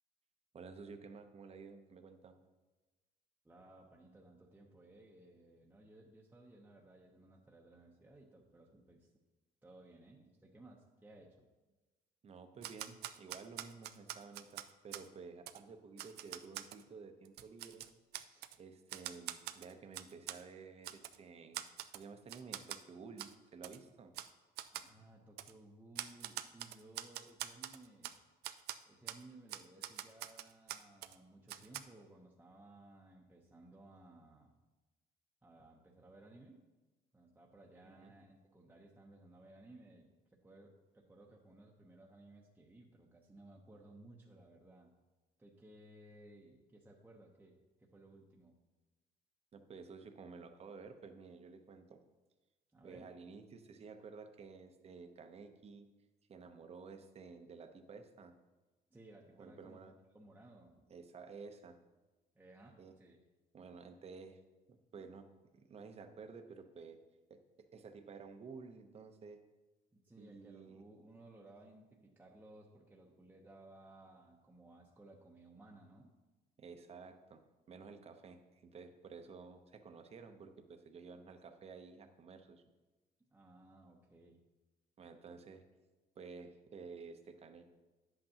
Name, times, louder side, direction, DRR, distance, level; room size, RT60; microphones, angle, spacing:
voice 1, 0.5-2.4 12.2-17.9 18.6-21.6 21.9-24.1 37.8-38.1 49.5-52.0 52.8-55.9 56.3-58.3 59.4-59.9 60.9-61.8 62.8-62.9 63.5-64.4 64.7-65.3 65.5-67.0 67.3-69.4 70.2-70.8 76.6-77.4 77.7-82.6 85.0-85.6 86.2-87.7, right 5 dB, 35° right, 7 dB, 0.8 m, -52 dB
voice 2, 3.4-9.1 9.6-11.5 18.2-18.5 24.7-28.2 28.9-34.5 35.4-36.6 37.1-45.0 45.4-48.5 52.7-53.1 58.9-60.8 62.3-63.2 69.9-76.1 83.3-84.4, right 2 dB, 10° right, -2 dB, 0.9 m, -59 dB
Typewriter, 12.6-15.1 15.5-15.6 16.0-16.8 17.3-18.6 18.9-20.4 20.8-21.2 21.5-22.0 22.3-22.8 23.2-23.3 23.6-23.8 24.1-24.3 24.6-24.9 25.4-25.5 26.0-28.2 28.4-28.8 29.1-29.2 29.5-31.2 31.5-31.8, right 13 dB, 75° right, 0.4 m, -45 dB
10.0 x 7.9 x 2.9 m, 1.2 s
cardioid pair, 110°, 17 cm